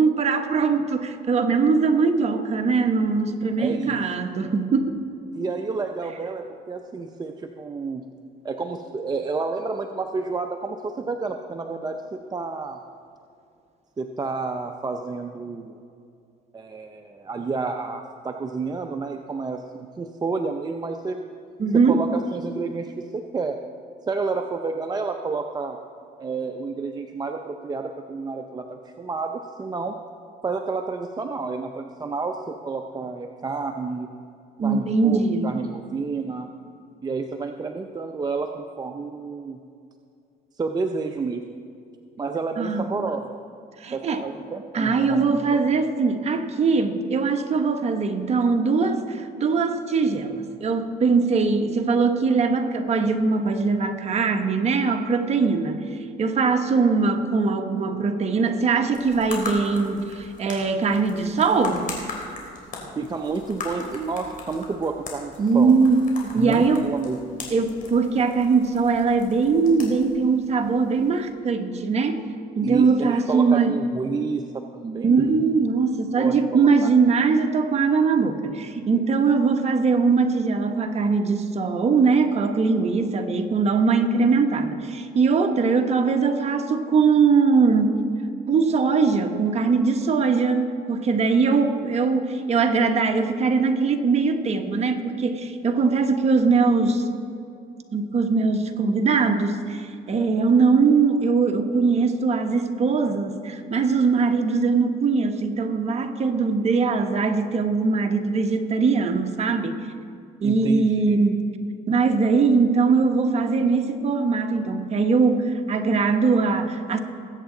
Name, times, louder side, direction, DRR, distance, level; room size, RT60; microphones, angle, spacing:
voice 1, 0.0-4.9 21.6-22.0 34.6-35.5 42.6-42.8 43.8-44.2 44.7-55.8 56.2-61.9 65.4-66.8 67.5-72.2 72.6-73.7 75.0-88.0 88.5-97.0 97.9-109.8 110.4-111.5 111.9-117.0, right 4 dB, 40° right, 5 dB, 1.2 m, -21 dB
voice 2, 3.6-4.0 5.3-8.1 8.4-12.8 14.0-15.8 16.5-21.2 21.7-23.6 24.1-25.8 26.2-29.9 30.4-34.1 34.6-36.5 37.0-39.6 40.5-41.4 42.2-43.3 43.9-45.6 63.0-65.7 66.4-67.3 72.6-75.6 76.2-76.9 110.4-111.2, right 4 dB, 25° right, 4 dB, 0.6 m, -30 dB
sound 1, 58.8-71.3, left 3 dB, 50° left, 3.2 m, -39 dB
21.0 x 8.3 x 3.9 m, 2.5 s
cardioid pair, 110°, 17 cm